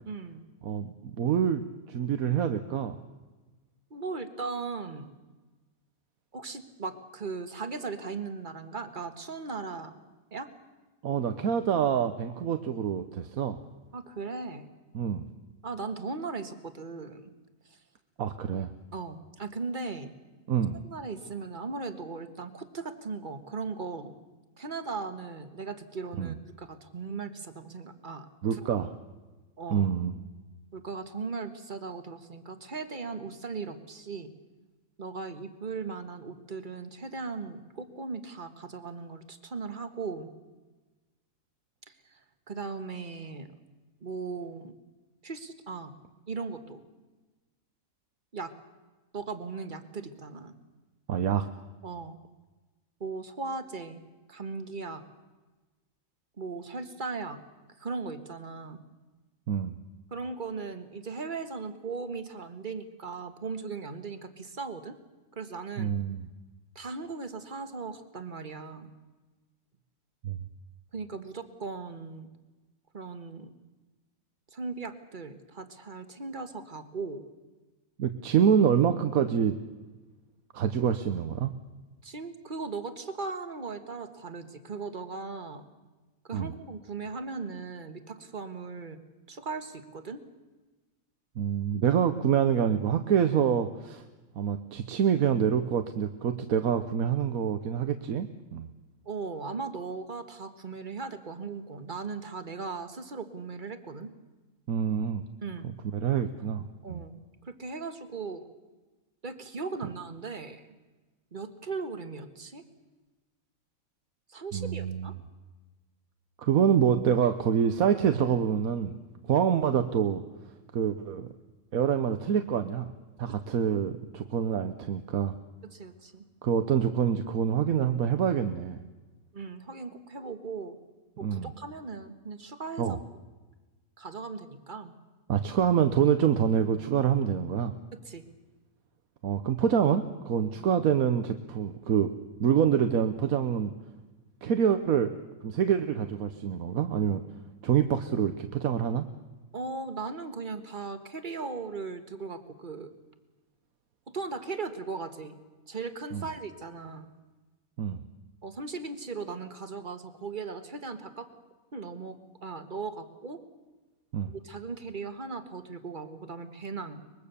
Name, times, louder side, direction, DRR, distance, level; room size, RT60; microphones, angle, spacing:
voice 1, 0.0-0.4 3.9-5.1 6.3-10.0 10.3-10.5 13.9-14.7 15.6-17.3 17.7-17.8 18.9-20.2 20.8-24.1 24.6-28.7 29.6-29.9 30.7-34.3 35.0-40.3 41.9-42.2 42.5-43.5 44.0-44.7 45.2-45.9 46.3-46.8 48.3-48.5 49.1-50.5 51.8-52.2 53.0-54.0 54.3-55.0 56.4-57.4 57.8-58.8 60.1-65.0 65.3-65.9 66.7-68.9 70.9-72.3 72.9-73.5 74.5-77.2 82.0-85.6 86.2-89.0 89.3-90.2 99.0-104.1 105.4-105.7 106.8-108.4 109.2-110.7 111.3-112.6 114.3-115.1 123.3-123.4 125.6-126.2 129.3-130.8 131.2-132.9 134.0-134.9 137.9-138.2 149.5-152.9 154.1-155.4 155.7-157.1 158.4-161.3 161.7-163.4 164.3-167.0, right 4 dB, 35° right, 9 dB, 1.6 m, -38 dB
voice 2, 0.6-3.0 11.0-13.6 14.9-15.2 18.2-18.7 20.5-20.8 26.2-26.3 28.4-28.9 29.7-30.1 51.1-51.5 59.5-59.7 65.8-66.2 70.2-70.4 78.0-79.6 80.5-81.5 86.3-86.5 91.4-94.0 94.4-98.7 104.7-105.2 105.6-107.0 114.5-115.1 116.4-119.0 119.3-120.2 120.7-121.3 121.7-122.9 123.2-125.4 126.4-128.8 131.2-131.5 132.8-133.0 135.3-137.7 139.2-142.1 142.4-143.7 144.4-145.1 145.4-147.2 147.6-149.1 156.1-156.2 157.8-158.0 164.1-164.3, right 8 dB, 85° right, 9 dB, 1.4 m, -26 dB
23.5 x 22.0 x 6.9 m, 1.2 s
omnidirectional pair, 1.4 m